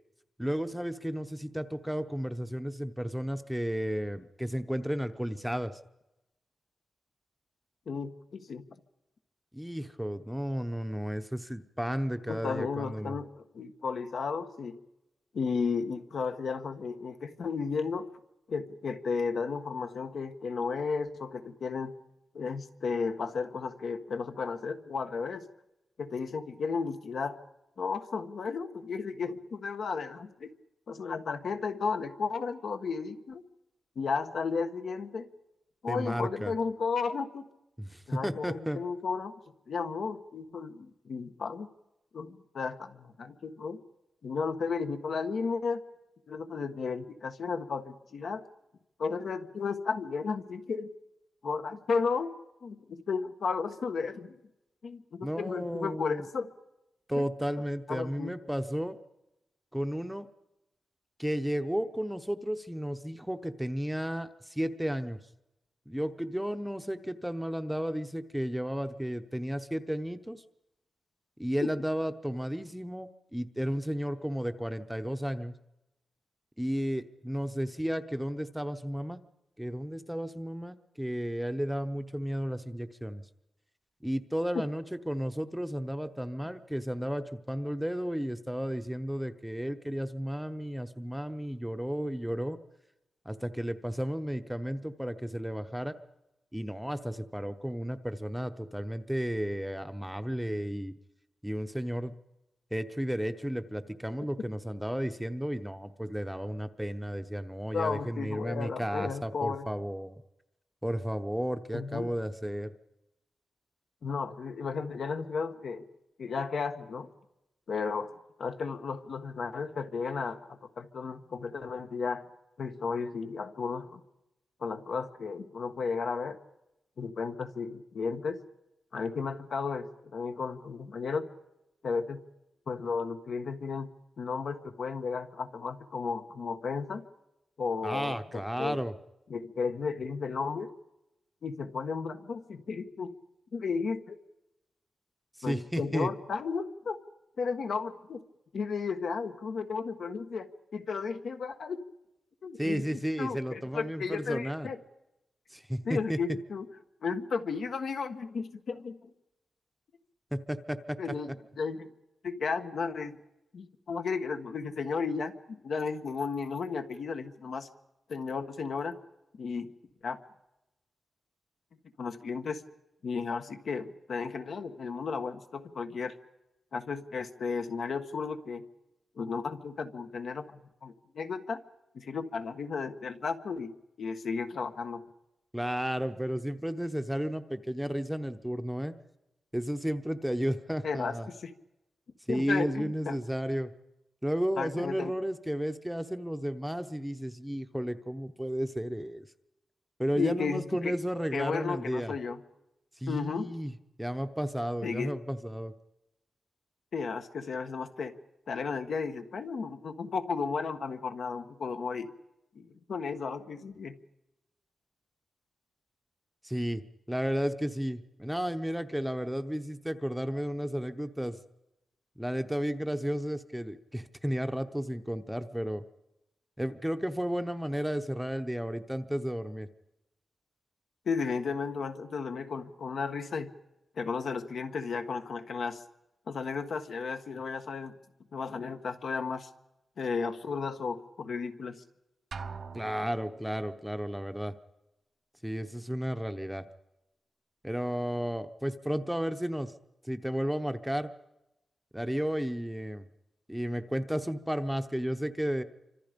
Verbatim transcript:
Luego, ¿sabes que No sé si te ha tocado conversaciones en personas que, que se encuentren alcoholizadas. Mm, y sí, Hijo, no, no, no, eso es el pan de cada día también los que están cuando... alcoholizados y, y, y pues, a veces ya no sabes ni, ni qué están viviendo, que, que te dan información que, que no es, o que te quieren este, para hacer cosas que, que no se pueden hacer, o al revés, que te dicen que quieren liquidar. No, bueno, pues quiere decir que tu deuda adelante, pasa la tarjeta y todo, le cobran todo fidedigno, y hasta el día siguiente, Te oye, ¿por qué tengo marcan. un cobro? Ay, como tengo un cobro, pues llamó, hizo el, el pago, ¿no? O sea, hasta tranquilo. Señor, usted verificó la línea, tres datos de, de verificación, de autenticidad, entonces no está bien, así que borráchelo, usted pagó su deuda. No se preocupe por No, eso. totalmente. A Ahora mí me sí, pasó con uno que llegó con nosotros y nos dijo que tenía siete años. Yo, que- yo no sé qué tan mal andaba, dice que llevaba, que tenía siete añitos y él andaba tomadísimo y era un señor como de cuarenta y dos años y nos decía que dónde estaba su mamá, que dónde estaba su mamá, que a él le daba mucho miedo las inyecciones. Y toda la noche con nosotros andaba tan mal que se andaba chupando el dedo y estaba diciendo de que él quería a su mami, a su mami, y lloró y lloró hasta que le pasamos medicamento para que se le bajara. Y no, hasta se paró como una persona totalmente amable y, y un señor hecho y derecho y le platicamos lo que nos andaba diciendo y no, pues le daba una pena, decía, no, ya no, déjenme sí, no irme a era mi la pena, el casa, por pobre. favor, por favor, ¿qué acabo Ujú. de hacer? No, pues, imagínate, ya en esos casos que, que ya qué haces, ¿no? Pero sabes que los, los escenarios que te llegan a, a tocar son completamente ya risorios y absurdos con, con las cosas que uno puede llegar a ver en cuentas y clientes. A mí sí me ha tocado este, también con, con compañeros que a veces pues lo- los clientes tienen nombres que pueden llegar a tomarse como, como ofensa Ah, o, o que, claro. que, que es de, que es de nombre y se ponen bravos y te dicen, "¿Qué me dijiste? Pues, señor, Sí, Carlos, eres mi nombre". Y le dice, ay, ¿cómo se, cómo se pronuncia? Y te lo dije igual. Y sí, sí, dices sí, y se tú, lo es toman lo bien que yo te personal. dije. Sí. Sí, es que dices tú, "Pues es tu apellido, amigo". Pero ya te quedas, ¿no? Le- ¿Cómo quiere que le dije señor? Y ya, ya no le dices ningún ni nombre ni apellido, le dices nomás señor, señora. Y ya, con los clientes y así que en general en el mundo laboral siento que cualquier caso es este escenario absurdo que pues no más toca tu tener como anécdota y sirve para la risa de- del rato y, y de seguir trabajando. Claro, pero siempre es necesaria una pequeña risa en el turno, ¿eh? Eso siempre te ayuda. Pero es que a- sí, Sí, es bien siempre necesario. Luego son exactamente. errores que ves que hacen los demás y dices, híjole, ¿cómo puede ser eso? Pero ya Y que nomás dices tú con eso que qué arreglaron bueno el que no soy día. yo. Ujú. Sí, ya me ha pasado, Y ya me ha que- pasado. sí, es que sí, a veces nomás te, te alegran el día y dices, bueno, un, un poco de humor a mi jornada, un poco de humor y, y con eso, ¿no? Que sí, Sí, la verdad es que sí. No, y mira que la verdad me hiciste acordarme de unas anécdotas, la neta, bien graciosas que, que tenía rato sin contar, pero eh, creo que fue buena manera de cerrar el día ahorita antes de dormir. sí, definitivamente antes antes de dormir con, con una risa y te conoces a los clientes y ya con, con, con las, las anécdotas y a ver si luego ya salen nuevas anécdotas todavía más eh, absurdas o, o ridículas. Claro, claro, claro, la verdad. Sí, eso es una realidad. Pero pues pronto a ver si nos, si te vuelvo a marcar, Darío, y, y me cuentas un par más, que yo sé que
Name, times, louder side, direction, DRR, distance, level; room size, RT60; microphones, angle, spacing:
voice 1, 0.4-5.7 9.5-13.2 35.9-36.6 37.8-38.8 55.2-56.2 57.1-59.0 59.7-60.3 61.2-65.2 65.9-70.4 71.4-75.5 76.6-79.2 79.6-83.2 84.0-92.6 93.2-95.9 96.5-100.9 101.4-102.1 102.7-110.2 110.8-112.7 137.8-139.0 145.4-146.1 152.6-154.7 155.5-156.2 160.3-161.4 185.5-188.9 189.5-191.3 192.3-193.7 194.2-199.2 200.0-202.1 203.0-203.7 204.0-205.7 216.4-216.8 217.1-221.4 222.2-225.8 226.6-229.7 242.7-244.5 245.4-246.6 247.6-249.7 250.1-251.1 251.9-253.1 253.5-255.6, equal, ahead, 8 dB, 0.8 m, -33 dB
voice 2, 7.9-8.6 12.3-14.8 15.3-18.1 18.5-21.9 22.3-25.4 26.0-27.4 27.8-30.5 30.9-33.4 33.9-35.3 35.8-37.5 38.1-39.3 39.7-41.7 42.1-43.8 44.2-45.8 46.3-48.4 49.0-50.9 51.4-52.3 52.6-54.3 54.8-56.5 57.9-58.3 84.5-84.6 107.7-109.7 111.7-112.1 114.0-115.8 116.2-117.1 117.7-122.2 122.6-124.0 124.6-126.4 127.0-128.4 128.9-131.3 131.8-132.2 132.7-133.9 134.2-137.0 137.6-138.8 139.3-140.7 141.4-143.1 143.5-144.2 145.4-147.0 147.4-148.2 148.5-150.5 150.7-151.8 152.4-154.8 155.8-156.7 157.0-159.1 161.0-161.3 161.6-161.9 162.2-163.2 163.5-167.7 168.1-169.0 169.4-169.7 170.0-170.2 172.0-172.6 173.0-176.2 176.7-178.6 179.2-181.6 181.9-183.7 184.0-185.0 190.8-191.5 192.3-193.2 194.6-195.1 200.2-200.9 201.3-202.4 203.1-203.5 204.8-205.1 206.9-208.1 208.5-212.1 212.5-213.9 231.1-233.5 234.0-235.8 236.3-237.9 238.3-239.5 240.0-241.8, left 5 dB, 70° left, 7 dB, 1.4 m, -34 dB
Drum, 242.3-243.5, right 5 dB, 55° right, 0.8 m, -42 dB
28.5 x 25.5 x 5.2 m, 0.93 s
wide cardioid pair, 170°, 0 cm